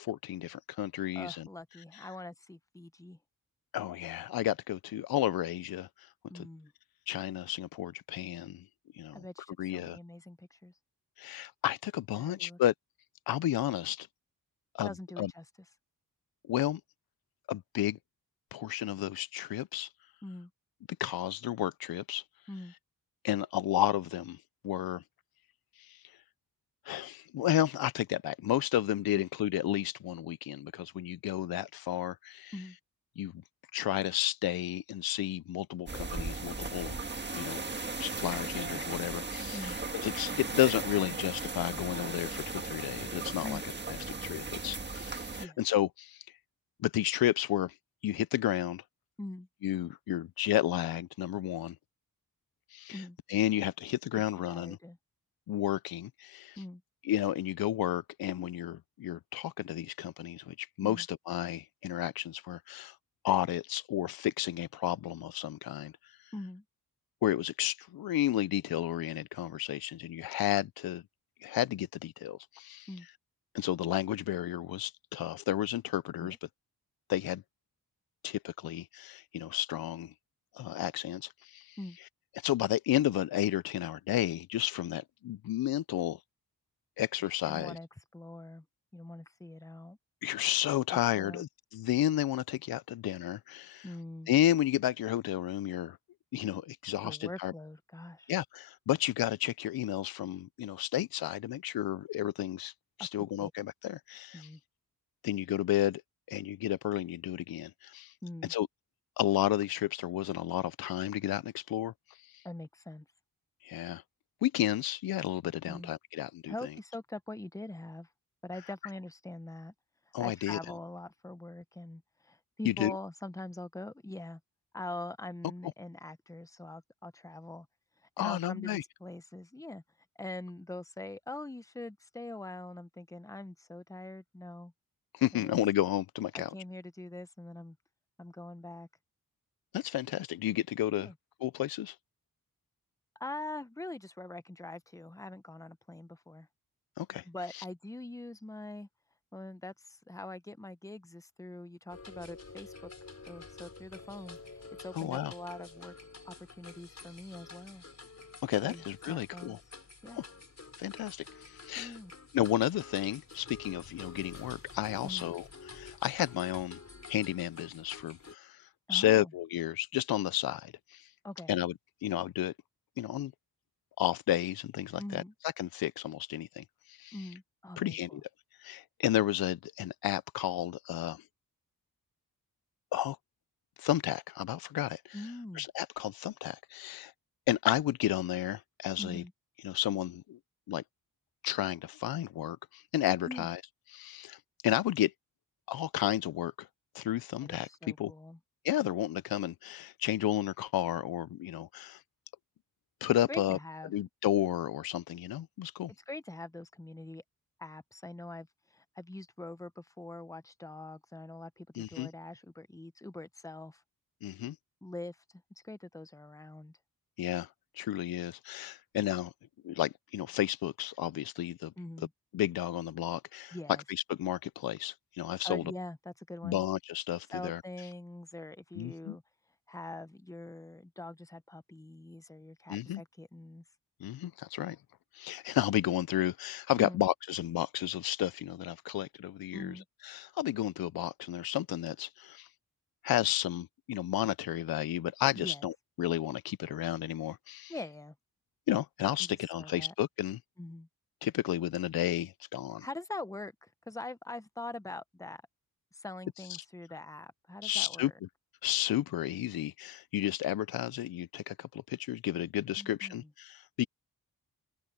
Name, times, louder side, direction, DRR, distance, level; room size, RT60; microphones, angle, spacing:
voice 1, 0.0-1.5 1.9-2.1 3.7-6.1 6.3-6.5 7.1-8.6 8.9-9.2 9.6-10.0 11.2-12.7 13.3-14.1 14.7-15.3 16.5-16.8 17.5-18.0 18.5-19.9 21.0-22.2 23.2-24.4 24.6-25.0 25.8-26.0 26.9-32.5 33.2-33.4 33.7-37.0 37.3-37.6 38.0-43.6 43.9-46.2 46.8-47.7 48.0-48.8 49.6-51.8 52.7-53.0 53.3-54.8 55.5-56.6 57.0-63.0 63.2-65.9 67.2-71.0 71.4-72.9 73.5-76.4 77.1-77.4 78.2-80.1 80.5-81.8 82.4-86.2 87.0-87.8 90.2-93.9 94.3-96.0 96.3-97.5 98.3-102.7 103.0-104.5 105.2-106.0 106.3-108.1 108.5-108.7 109.2-111.9 112.2-112.4 113.6-114.0 114.4-116.7 120.1-120.6 122.7-122.9 128.2-128.8 135.1-136.5 139.7-141.1 141.4-142.0 147.0-147.2 147.5-147.6 155.0-155.3 158.4-159.6 160.1-160.2 160.8-162.0 162.3-166.8 167.1-171.1 171.5-171.7 172.0-172.5 173.0-173.3 174.0-175.2 175.6-177.2 177.8-178.3 178.6-181.2 182.9-183.2 183.8-187.1 187.5-189.2 189.6-190.4 190.7-190.8 191.4-193.6 193.9-194.4 194.6-195.1 195.7-196.7 196.9-197.7 198.0-198.1 198.6-202.0 203.0-203.6 203.9-205.9 211.8-212.1 214.2-214.6 217.2-217.5 217.8-219.3 219.6-222.1 222.3-223.6 223.9-225.6 226.4-227.6 228.8-229.2 232.7-233.0 234.0-234.8 235.1-242.5 243.0-247.7 248.7-250.4 251.2-252.9 257.6-258.1 258.6-263.9, left 13 dB, 70° left, 0.5 m, -32 dB
voice 2, 1.1-3.2 6.3-6.7 9.1-10.7 12.1-12.6 14.8-15.4 20.2-20.5 22.5-22.7 29.1-29.2 32.5-32.8 39.5-39.8 43.4-43.7 45.4-45.6 49.2-49.5 52.9-53.2 54.5-55.0 56.6-56.8 60.8-61.0 66.3-66.6 72.9-73.1 76.2-76.4 81.8-82.0 87.5-87.9 88.1-88.6 88.9-90.0 90.9-91.4 93.8-94.3 97.0-98.3 103.2-103.5 104.3-104.6 108.2-108.5 112.4-113.1 115.7-115.9 116.5-118.1 118.4-119.7 120.2-124.4 124.7-127.7 128.2-129.8 130.2-134.7 135.3-135.6 136.3-137.8 138.2-138.9 141.0-141.1 143.2-146.5 147.2-148.9 149.3-152.9 153.3-155.9 156.2-157.8 158.6-159.6 160.0-160.2 161.8-162.1 165.0-165.3 168.9-169.3 171.2-171.7 175.0-175.3 177.1-178.2 185.1-185.7 189.0-189.3 193.2-193.5 197.4-198.4 203.3-203.9 206.1-207.2 207.6-213.8 214.8-215.2 215.6-216.8 221.8-222.1 223.5-223.8 225.4-226.6 227.3-229.2 229.7-233.6 236.8-237.1 239.5-239.8 245.4-245.7 247.7-248.1 249.2-249.9 250.6-250.9 252.8-255.4 255.9-258.1 262.8-263.3, left 2 dB, 10° left, 0.9 m, -44 dB
sound 1, 35.9-45.5, right 3 dB, 30° right, 1.7 m, -37 dB
sound 2, 151.9-168.3, left 4 dB, 45° left, 4.7 m, -49 dB
open air
wide cardioid pair, 95°, 37 cm